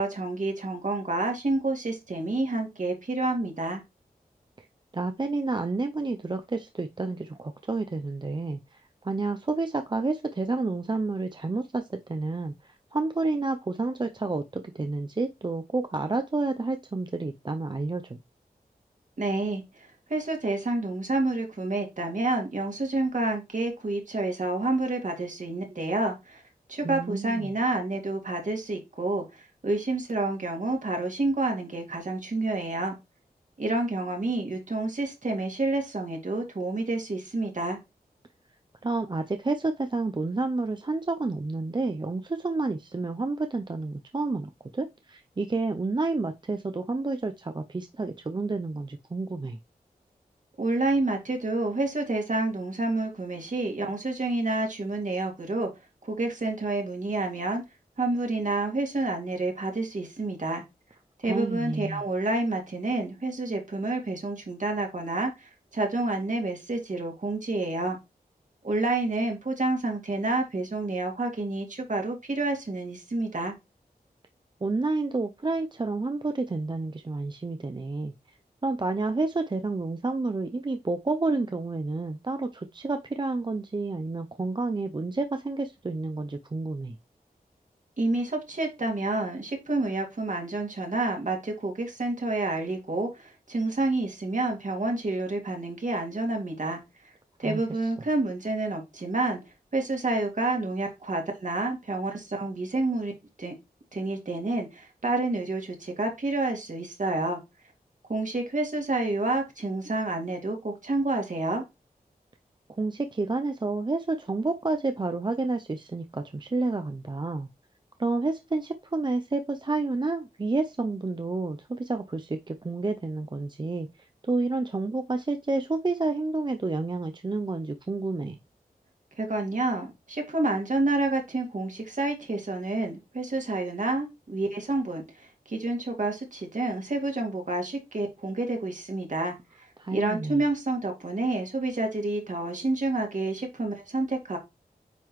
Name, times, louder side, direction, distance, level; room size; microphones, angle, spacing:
voice 1, 0.0-3.8 19.2-26.4 26.7-33.0 33.6-37.8 50.6-55.7 56.0-57.6 58.0-60.6 61.2-68.0 68.6-73.5 88.0-96.8 97.4-99.4 99.7-103.1 103.4-103.5 103.9-107.4 108.1-111.6 129.2-144.4, right 2 dB, 55° right, 2.0 m, -29 dB
voice 2, 4.9-18.2 26.8-27.5 38.8-49.6 61.3-62.0 74.6-78.1 78.6-87.0 97.4-97.6 112.8-117.5 118.0-128.4 139.8-140.4, right 3 dB, 30° right, 0.5 m, -30 dB
9.1 x 3.7 x 3.1 m
wide cardioid pair, 90°, 16 cm